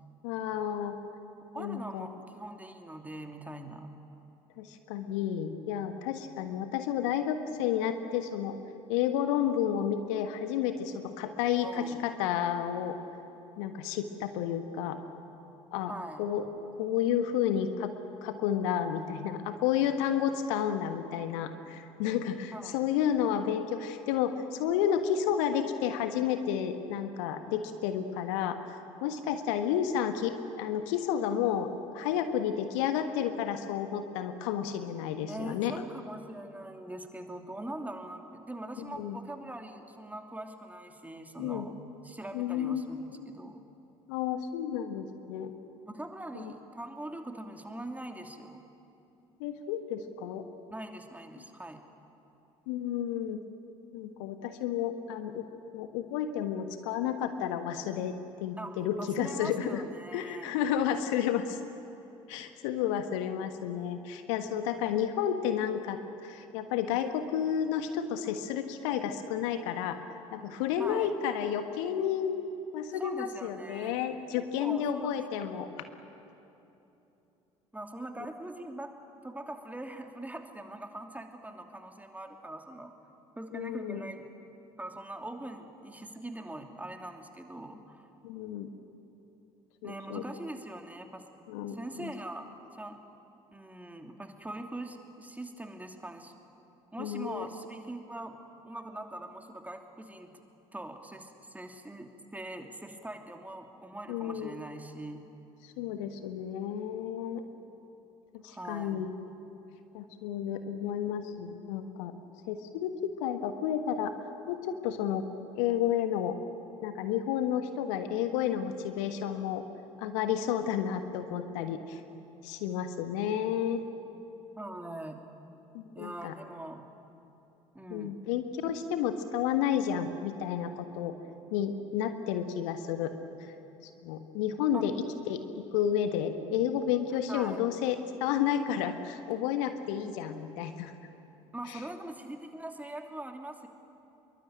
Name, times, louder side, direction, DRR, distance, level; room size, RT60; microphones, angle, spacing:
voice 1, 0.2-0.9 1.6-2.1 4.6-8.6 8.9-13.0 13.6-15.0 15.7-15.9 16.2-16.4 16.8-17.9 18.2-28.8 29.0-35.8 38.8-39.2 41.4-41.7 42.3-43.4 44.1-45.5 46.3-46.4 49.4-50.4 52.7-53.4 53.9-55.4 55.7-59.8 60.1-61.6 62.3-70.0 70.3-75.7 83.5-84.0 88.2-88.7 89.8-90.2 91.5-92.1 97.0-97.5 104.1-104.5 105.6-107.4 108.4-109.1 109.9-112.1 112.5-114.1 114.5-115.2 115.5-116.3 116.8-119.6 120.0-122.0 122.4-123.8 125.7-126.3 127.9-131.1 131.5-133.1 133.4-133.5 133.8-134.9 135.3-135.4 135.7-140.9 141.7-141.8, left 9 dB, 70° left, 8 dB, 1.5 m, -31 dB
voice 2, 1.5-3.9 11.6-12.0 15.8-16.2 22.5-22.8 35.3-41.7 42.0-43.7 45.9-48.6 50.7-51.8 58.6-60.6 70.8-71.1 72.9-74.0 74.3-75.2 77.7-78.9 79.2-82.9 83.4-84.3 84.8-88.1 89.8-91.3 91.7-93.0 93.5-96.3 96.9-98.4 98.6-100.3 100.7-105.2 108.4-109.1 124.6-125.2 125.9-126.8 127.7-128.1 134.7-134.9 137.3-137.6 141.5-143.7, right 1 dB, 10° right, 4 dB, 2.9 m, -42 dB
26.0 x 23.0 x 8.8 m, 2.9 s
figure-of-eight pair, 55°, 17 cm